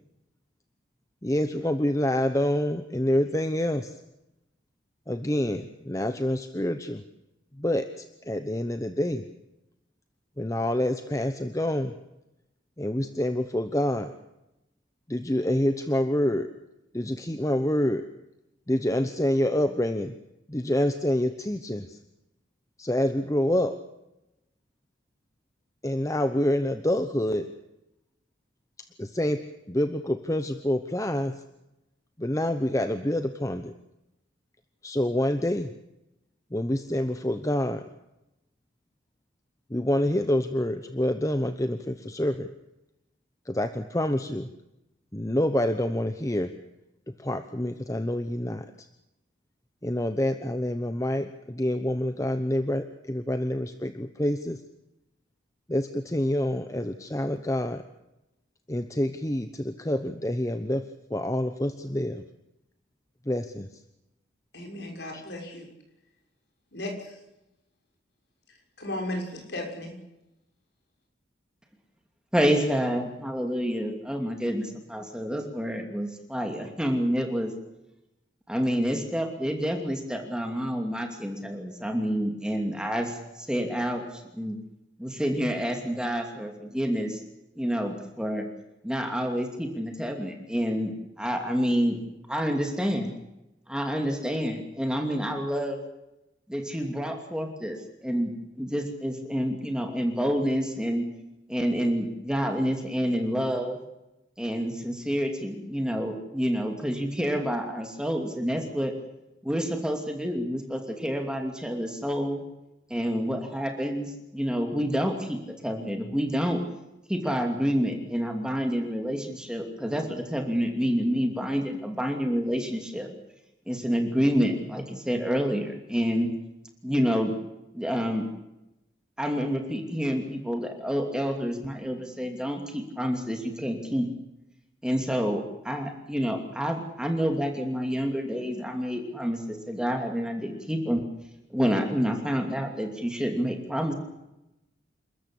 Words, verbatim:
Yes, we're going to be lied on and everything else. Again, natural and spiritual. But at the end of the day, when all that's past and gone, and we stand before God, did you adhere to my word? Did you keep my word? Did you understand your upbringing? Did you understand your teachings? So as we grow up, and now we're in adulthood, the same biblical principle applies, but now we got to build upon it. So one day, when we stand before God, we want to hear those words, well done, my good and faithful servant. Because I can promise you, nobody don't want to hear, depart from me, because I know you not. And on that, I land my mic. Again, woman of God, and everybody, everybody in their respective places, let's continue on as a child of God and take heed to the covenant that he has left for all of us to live. Blessings. Amen. God bless you. Next. Come on, Minister Stephanie. Praise God. Hallelujah. Oh my goodness, Apostle. This word was fire. I mean, it was, I mean, it stepped, it definitely stepped on all my ten toes. I mean, and I said ouch and was sitting here asking God for forgiveness, you know, for not always keeping the covenant. And I, I mean, I understand. I understand. And I mean, I love that you brought forth this and this is in, you know, in boldness and and in godliness and in love and sincerity, you know, you know, because you care about our souls, and that's what we're supposed to do. We're supposed to care about each other's soul. And what happens, you know, if we don't keep the covenant, if we don't keep our agreement and our binding relationship, because that's what the covenant means to me, binding, a binding relationship. It's an agreement, like you said earlier. And, you know, um, I remember hearing people that, oh, elders, my elders said, don't keep promises you can't keep. And so I, you know, I I know back in my younger days, I made promises to God and I didn't keep them when I when I found out that you shouldn't make promises.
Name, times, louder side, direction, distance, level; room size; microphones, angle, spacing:
voice 1, 1.2-4.0 5.1-7.0 7.6-9.2 10.4-11.9 12.8-14.1 15.1-16.5 16.9-18.1 18.7-20.1 20.5-22.0 22.8-23.8 25.8-27.5 29.0-31.4 32.2-33.7 34.8-35.7 36.5-37.9 39.7-42.5 43.5-44.5 45.1-46.5 47.1-48.7 49.8-54.6 55.7-57.8 58.7-60.8 61.1-62.2 63.3-63.7 65.1-65.2, left 1 dB, 15° left, 0.9 m, -27 dB
voice 2, 64.5-65.7 66.7-67.2 68.8-70.0, left 1 dB, 65° left, 6.2 m, -35 dB
voice 3, 72.3-77.5 78.5-84.6 85.0-87.2 87.6-88.4 88.8-92.0 92.3-93.1 93.7-95.8 96.5-101.0 101.5-103.8 104.4-108.9 109.4-112.4 112.9-116.6 117.1-123.1 123.7-126.3 126.8-127.3 127.7-128.3 129.2-134.1 134.8-141.0 141.5-143.9, equal, 5° right, 2.7 m, -28 dB
28.5 x 13.5 x 8.6 m
head